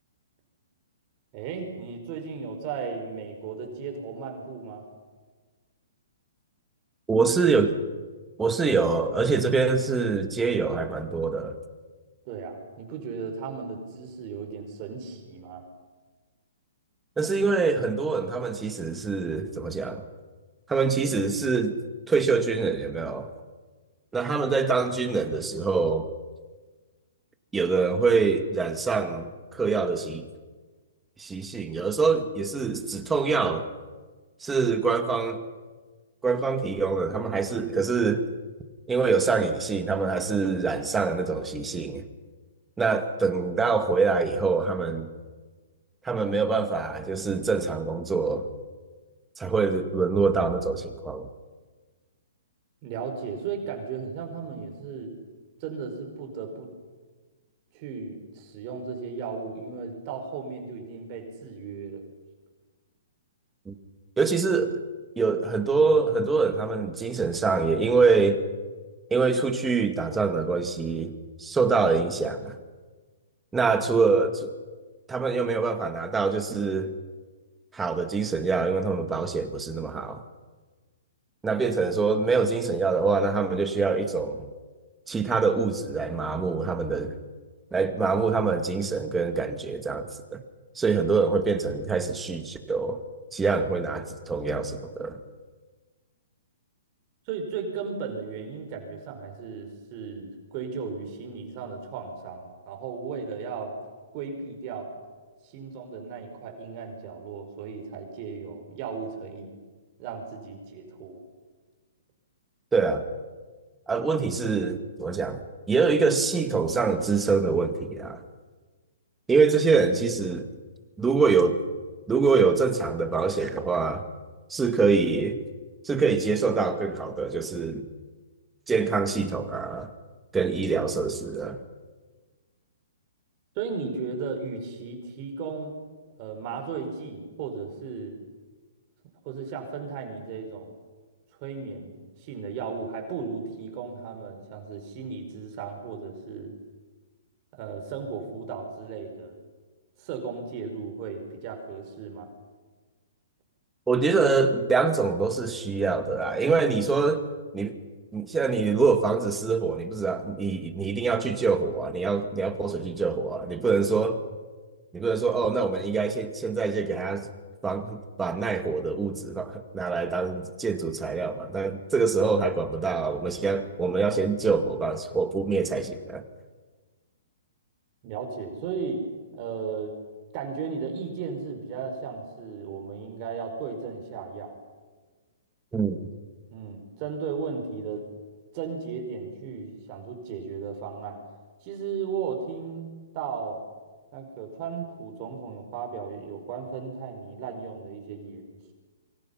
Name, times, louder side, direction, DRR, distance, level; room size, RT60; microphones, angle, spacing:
voice 1, 1.3-4.8 12.2-15.7 52.8-55.1 55.6-56.7 57.7-62.1 97.2-103.7 104.1-104.9 105.4-109.5 110.0-111.2 133.5-135.8 136.2-138.2 139.2-140.7 141.4-146.5 147.5-149.4 150.0-152.3 178.0-179.0 179.3-179.9 180.3-184.6 186.5-188.0 188.5-191.2 191.6-193.6 194.1-198.7, right 5 dB, 35° right, 3 dB, 5.0 m, -35 dB
voice 2, 7.1-7.8 8.4-11.6 17.2-20.0 20.7-21.7 22.1-23.3 24.1-26.1 27.5-30.2 31.2-33.6 34.4-35.4 36.2-38.3 38.9-42.0 42.8-45.1 46.0-48.5 49.4-51.3 63.7-63.8 64.2-64.8 65.2-68.4 69.1-71.1 71.4-72.6 73.5-74.5 75.1-76.9 77.7-80.2 81.4-84.5 85.1-87.2 87.7-90.4 90.8-93.0 93.3-95.2 112.7-113.1 113.9-118.2 119.3-120.5 121.0-121.6 122.1-124.0 124.5-125.4 125.8-127.9 128.7-129.9 130.3-131.6 153.9-157.2 157.5-157.8 158.1-164.2 164.9-167.3 167.6-176.2 185.7-186.0, right 4 dB, 10° right, 7 dB, 2.0 m, -25 dB
28.0 x 24.0 x 5.9 m, 1.3 s
hypercardioid pair, 145°, 0 cm